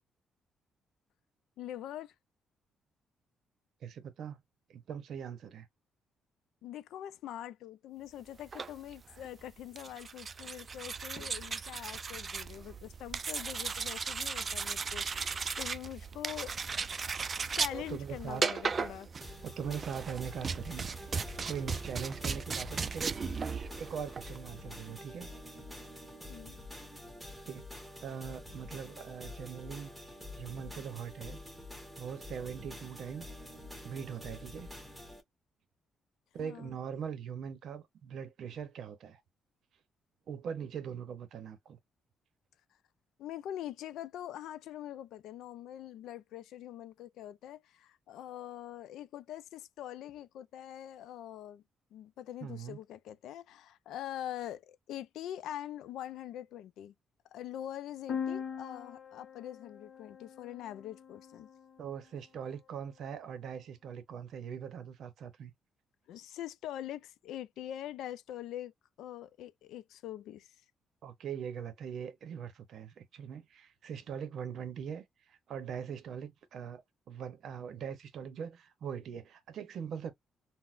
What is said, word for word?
Liver. कैसे पता? एकदम सही आंसर है। देखो मैं स्मार्ट हूँ, तुमने सोचा था कि तुम एक अ, कठिन सवाल पूछ के मेरे को ऐसे ही इनका आंसर दोगे, मतलब स्टम्प कर दोगे, तो वैसे नहीं होता मेरे को। तुम्हें मुझको और तो चैलेंज मैंने करना साथ पड़ेगा थोड़ा। और तो मैंने साथ रहने का आंसर है। कोई नहीं, चैलेंज करने की बात है तो फिर एक और क्वेश्चन में आंसर दूंगा, ठीक है? हम्म, ठीक है। अ, मतलब जनरली ह्यूमन का जो हार्ट है वो सेवेंटी टू टाइम्स बीट होता है, ठीक है? तो एक हाँ। नॉर्मल ह्यूमन का ब्लड प्रेशर क्या होता है? ऊपर नीचे दोनों का बताना है आपको। मेरे को नीचे का तो हाँ चलो मेरे को पता है, नॉर्मल ब्लड प्रेशर ह्यूमन का क्या होता है। अ, एक होता है सिस्टोलिक, एक होता है अ, पता नहीं दूसरे हम्म को क्या कहते हैं। Eighty and one hundred twenty. Lower is eighty, upper is hundred twenty for an average person. तो सिस्टोलिक कौन सा है और डायसिस्टोलिक कौन सा है, ये भी बता दो साथ साथ में। सिस्टोलिक एटी है, डायस्टोलिक एक सौ बीस। ओके, ये गलत है, ये रिवर्स होता है एक्चुअल में। सिस्टोलिक वन ट्वेंटी है और डायसिस्टोलिक वन डायसिस्टोलिक जो है वो एटी है। अच्छा, एक सिंपल सा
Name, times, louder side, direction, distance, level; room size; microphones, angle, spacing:
voice 1, 1.6-2.1 6.6-16.5 17.5-19.1 26.3-26.6 36.4-36.7 43.2-51.6 51.9-56.9 57.3-61.5 66.1-68.7 69.0-70.5, left 12 dB, 85° left, 0.3 m, -44 dB
voice 2, 3.8-4.4 4.7-5.7 17.7-18.4 19.4-21.2 21.5-23.2 23.5-25.3 27.5-27.6 28.0-29.9 30.4-31.4 32.0-33.3 33.8-34.7 36.3-39.2 40.3-41.8 52.4-52.8 61.8-65.5 71.0-80.1, right 7 dB, 70° right, 0.7 m, -41 dB
sound 1, 8.4-24.4, right 5 dB, 40° right, 0.3 m, -37 dB
sound 2, 19.2-35.2, left 1 dB, ahead, 1.1 m, -47 dB
sound 3, 58.1-61.8, left 7 dB, 55° left, 0.7 m, -41 dB
4.0 x 2.0 x 2.4 m
cardioid pair, 90°, 0 cm